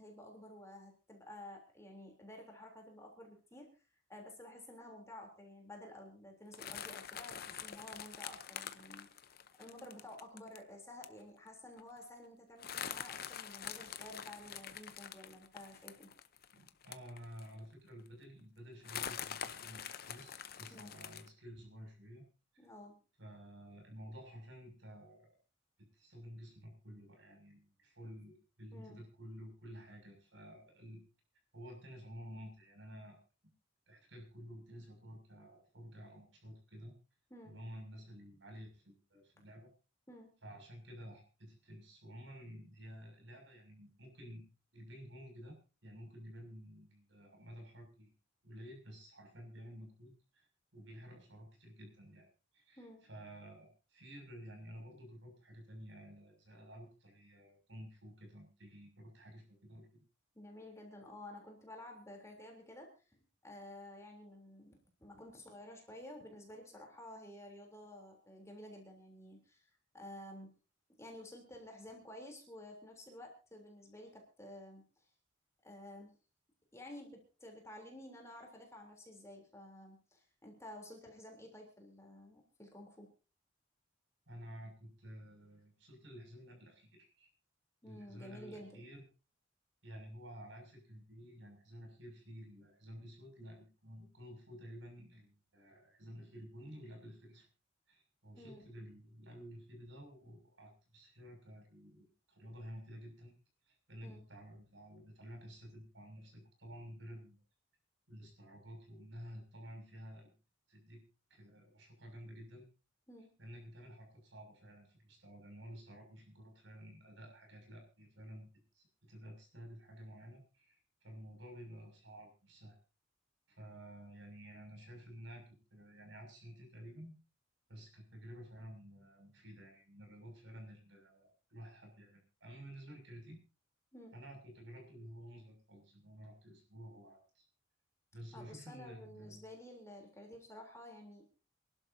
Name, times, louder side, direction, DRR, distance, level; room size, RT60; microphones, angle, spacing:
voice 1, 0.0-3.7 4.1-9.1 9.5-16.1 20.7-20.9 22.6-23.0 28.7-29.0 37.3-37.6 40.1-40.3 52.8-53.0 60.4-62.9 63.4-69.7 69.9-70.5 71.0-74.8 75.6-76.1 76.7-83.1 87.8-88.8 98.3-98.6 104.0-104.2 113.1-113.3 133.9-134.2 138.3-141.3, left 1 dB, 15° left, 1 dB, 3.4 m, -52 dB
sound 1, 6.5-10.6 11.0-11.2 11.5-11.6 11.8-12.0 12.6-17.6 18.1-18.2 18.8-21.3, left 8 dB, 50° left, 0.8 m, -45 dB
voice 2, 16.5-22.2 23.2-25.3 25.8-31.0 31.5-33.2 33.9-36.9 37.4-39.7 40.4-48.1 48.4-50.5 50.7-52.3 52.5-60.0 84.3-87.3 87.8-89.0 89.8-97.5 97.9-103.4 103.7-107.4 108.1-110.3 110.7-111.0 111.3-112.7 113.4-118.5 118.7-122.8 123.5-127.2 127.7-133.4 134.1-137.4 138.1-139.4, equal, 70° right, 3 dB, 6.6 m, -52 dB
28.0 x 12.0 x 2.8 m, 0.32 s
head